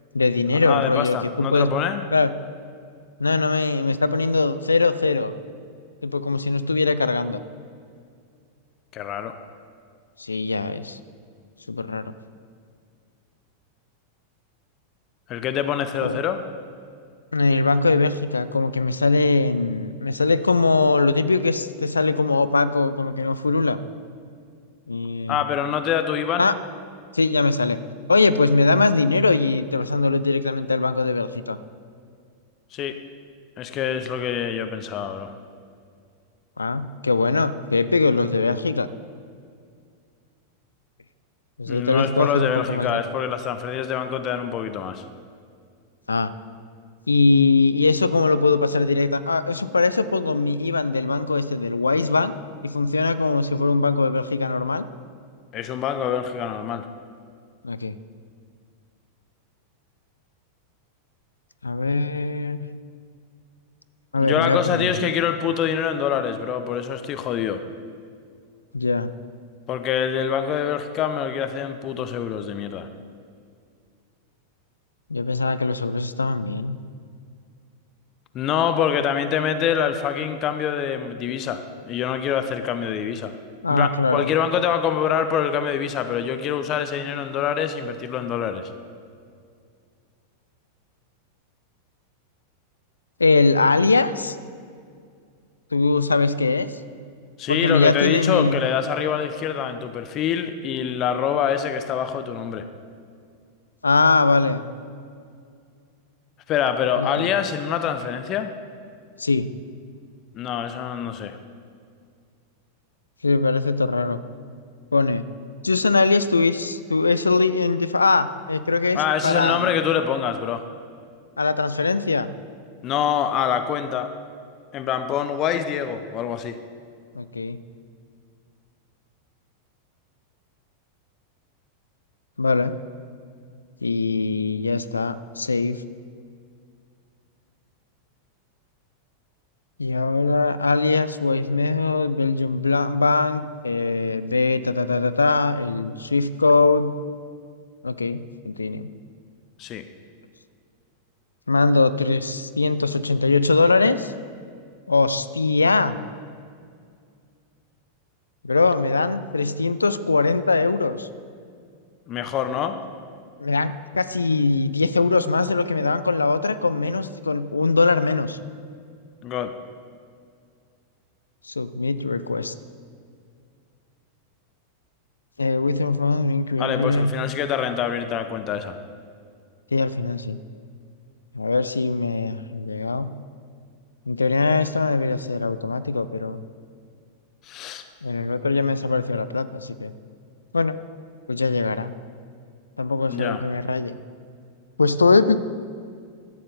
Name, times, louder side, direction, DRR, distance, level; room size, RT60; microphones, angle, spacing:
voice 1, 0.1-1.8 2.1-2.3 3.2-5.3 6.0-7.4 10.2-11.0 11.7-12.1 16.0-16.2 17.3-23.8 24.9-25.4 26.4-26.5 27.1-27.8 28.1-31.6 36.6-38.9 41.6-43.0 46.1-46.3 47.1-52.3 52.6-54.9 57.6-57.9 61.6-62.7 64.1-65.1 68.7-69.1 75.1-76.8 83.6-84.3 93.2-94.4 95.7-96.7 97.5-98.6 103.8-104.6 107.0-107.3 109.2-109.5 113.2-114.2 114.9-115.2 115.6-119.7 121.4-122.3 127.1-127.6 132.4-132.8 133.8-135.8 139.8-146.9 147.8-148.9 151.5-154.1 154.9-156.0 158.4-161.1 163.4-168.4 171.4-172.5 175.4-177.1 179.7-180.4 181.3-183.1 184.1-186.4 188.0-189.9 190.5-190.8 191.3-191.9 192.8-194.0 194.8-195.4, left 3 dB, 75° left, 15 dB, 0.4 m, -21 dB
voice 2, 0.7-2.0 8.9-9.3 15.3-16.4 25.3-26.5 32.7-33.0 33.6-35.3 41.7-45.0 55.5-56.8 64.2-67.6 69.7-72.9 78.3-83.3 83.7-88.7 97.4-102.7 106.5-108.5 110.3-111.4 118.9-120.6 122.8-124.1 124.7-126.6 149.6-149.8 162.1-162.8 169.2-169.5 176.6-178.8 187.4-187.8 193.1-193.4, left 8 dB, 35° left, 10 dB, 0.6 m, -25 dB
13.5 x 9.3 x 4.0 m, 2.2 s
figure-of-eight pair, 90°, 0 cm